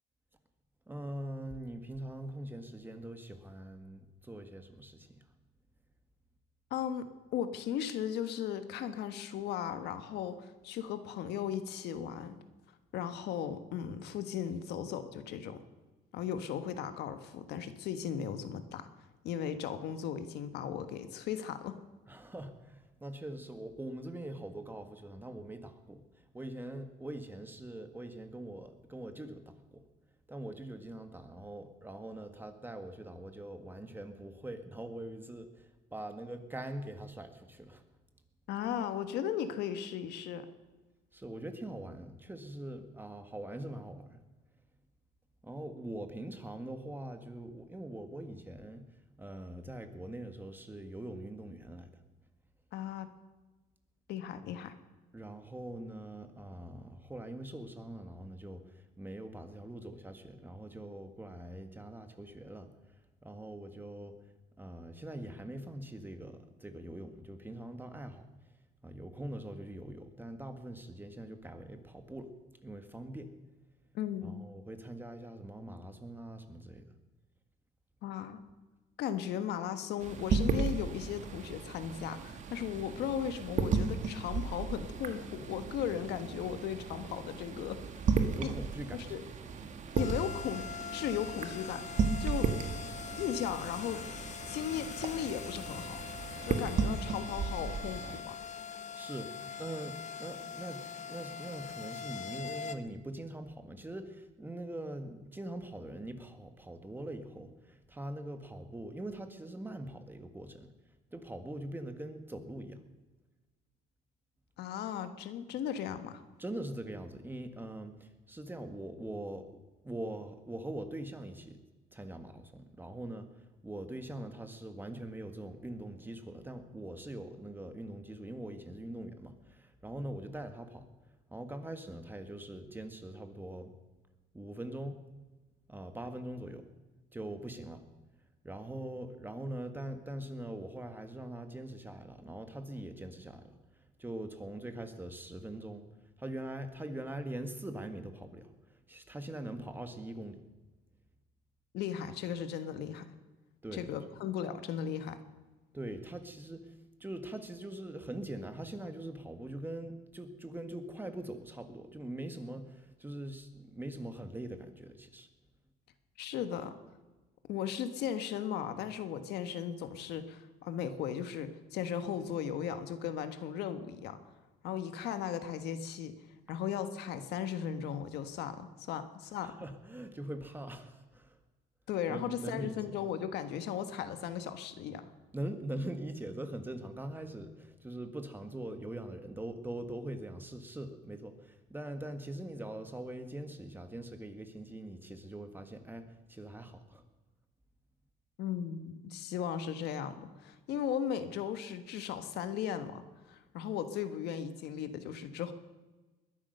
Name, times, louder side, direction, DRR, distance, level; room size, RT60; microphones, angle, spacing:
voice 1, 0.9-5.2 22.1-29.8 30.3-37.8 41.1-44.2 45.4-48.9 49.2-51.9 55.1-62.7 63.2-64.2 64.6-68.3 68.8-72.3 72.6-73.3 74.2-76.9 88.4-89.2 98.9-110.7 111.1-112.8 116.4-119.5 119.8-121.6 121.9-130.9 131.3-133.7 134.3-135.0 135.7-136.6 137.1-137.8 138.4-145.9 146.2-150.4 153.6-153.9 155.7-165.3 179.4-181.4 182.1-183.0 185.3-197.0, right 1 dB, 10° right, 7 dB, 1.8 m, -43 dB
voice 2, 6.7-12.4 12.9-15.6 16.1-18.9 19.2-21.8 38.5-40.5 52.7-53.1 54.1-54.7 73.9-74.4 78.0-78.4 79.0-88.5 89.1-89.2 89.9-90.6 90.9-92.5 93.1-94.0 94.5-96.0 96.4-98.4 114.6-116.2 151.7-153.1 153.7-155.2 166.2-166.7 167.5-174.2 174.6-176.1 176.5-179.5 181.9-185.1 198.4-205.5, left 9 dB, 80° left, 9 dB, 1.4 m, -37 dB
sound 1, 80.0-98.2, right 5 dB, 45° right, 1.6 m, -35 dB
sound 2, 90.0-102.7, left 7 dB, 45° left, 1.1 m, -43 dB
21.0 x 10.0 x 6.6 m, 1.2 s
cardioid pair, 110°, 17 cm